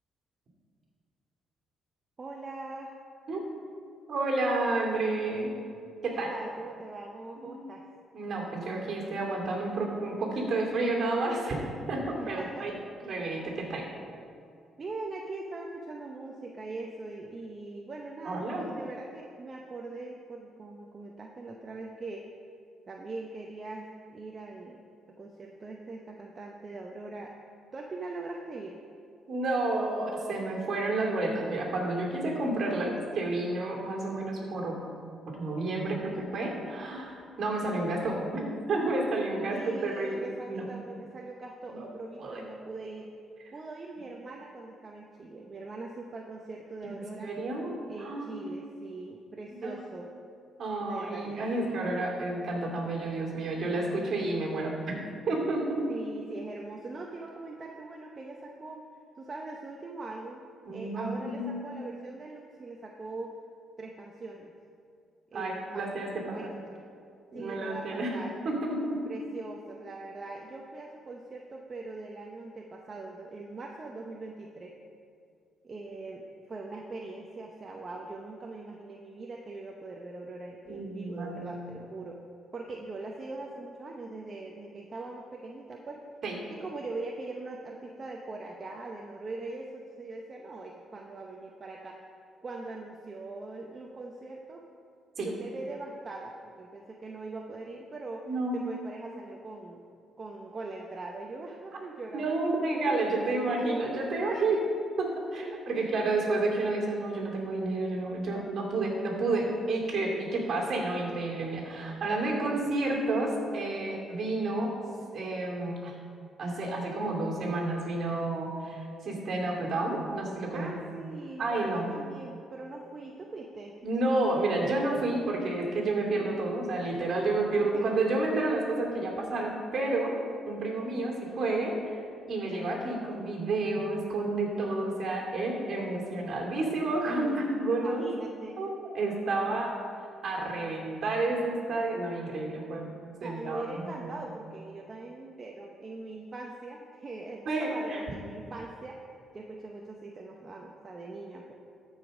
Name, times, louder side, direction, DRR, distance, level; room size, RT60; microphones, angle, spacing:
voice 1, 2.2-2.9 6.1-7.8 12.1-12.7 14.8-22.2 22.9-24.8 25.1-27.3 27.7-28.8 39.5-43.1 43.5-47.3 47.9-50.1 50.8-51.7 55.9-58.8 59.2-60.4 60.7-63.3 63.8-64.5 65.3-65.9 66.1-66.8 67.3-68.3 69.0-74.8 75.6-82.2 82.5-86.0 86.5-92.0 92.4-94.6 95.2-99.8 100.2-103.2 105.4-106.4 112.3-112.7 120.5-123.8 127.7-127.9 137.1-138.6 139.5-139.6 143.2-149.0 149.3-151.5, right 3 dB, 35° right, 0 dB, 0.7 m, -41 dB
voice 2, 4.1-5.5 6.0-6.3 7.4-7.6 8.1-12.7 13.0-13.9 18.2-18.7 29.3-34.8 35.3-40.2 40.5-40.7 41.7-41.9 42.2-42.4 46.9-47.7 48.0-48.4 49.5-49.8 50.6-55.0 55.3-55.9 60.6-61.6 65.3-66.5 67.3-68.2 68.4-69.0 80.7-81.6 86.2-86.4 95.2-95.3 98.3-98.6 102.1-104.6 105.0-114.7 115.1-115.9 116.4-120.7 121.4-121.9 123.8-130.1 130.4-138.1 138.6-139.7 140.2-142.9 143.2-144.2 147.5-148.0, right 2 dB, 55° right, -1 dB, 2.4 m, -30 dB
13.5 x 4.9 x 5.2 m, 2.4 s
cardioid pair, 90°, 0 cm